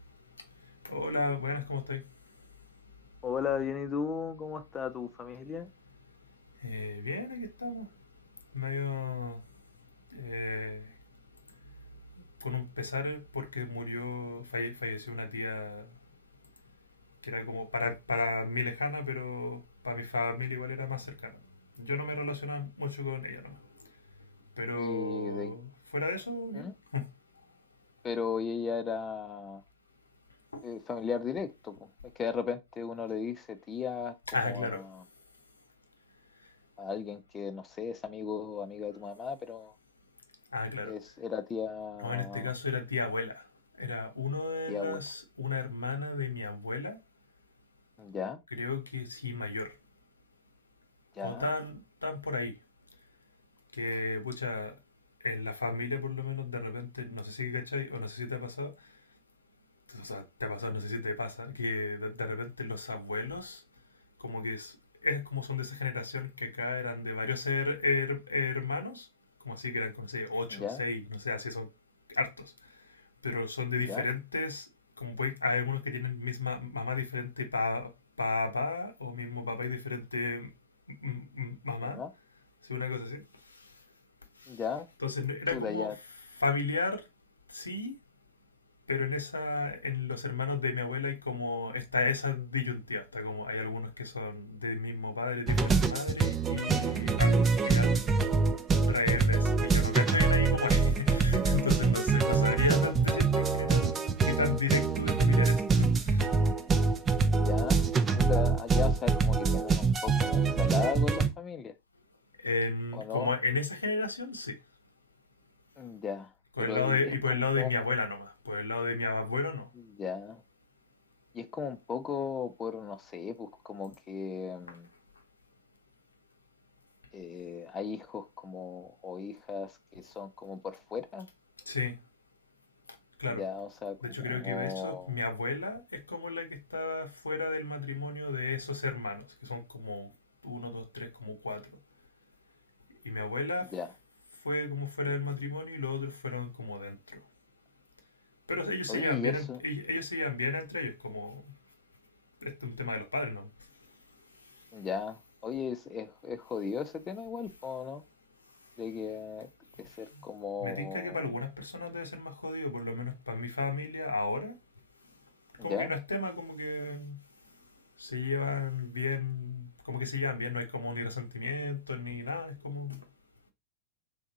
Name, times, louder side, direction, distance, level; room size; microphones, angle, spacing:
voice 1, 0.8-2.1 6.6-7.9 8.5-9.4 10.1-10.8 12.4-15.9 17.2-21.3 21.8-23.5 24.6-27.1 30.5-30.6 34.3-34.8 40.5-40.9 42.0-43.3 43.8-47.0 48.5-49.7 51.2-52.5 53.8-54.7 55.2-58.7 59.9-63.6 64.2-64.7 65.0-69.1 69.4-71.7 72.1-72.4 73.2-74.6 75.0-77.9 78.2-80.5 81.0-82.0 82.7-83.2 85.0-85.9 86.4-87.0 87.5-87.9 88.9-98.0 98.9-106.3 112.4-114.6 116.6-119.7 131.7-132.0 133.2-133.4 134.0-140.1 140.4-141.6 143.0-143.7 144.4-147.0 148.5-151.4 152.4-153.5 160.1-160.2 160.6-164.6 165.6-167.2 168.0-173.0, left 3 dB, 80° left, 0.8 m, -33 dB
voice 2, 3.2-5.7 24.7-25.5 26.5-26.7 28.0-29.6 30.6-31.9 32.2-35.0 36.8-39.7 40.8-42.5 44.7-45.0 48.0-48.4 51.1-51.5 70.5-70.8 73.9-74.1 81.8-82.1 84.5-84.9 85.5-85.9 107.2-107.8 108.2-111.7 112.9-113.3 115.8-116.3 116.6-117.7 119.8-120.4 121.3-124.9 127.1-131.3 133.3-135.2 143.6-143.9 148.9-149.6 154.7-158.0 158.8-159.5 159.8-161.3 165.6-165.9, left 6 dB, 25° left, 0.6 m, -36 dB
sound 1, 95.5-111.3, right 4 dB, 20° right, 0.6 m, -25 dB
3.6 x 3.5 x 4.1 m
figure-of-eight pair, 90°, 0 cm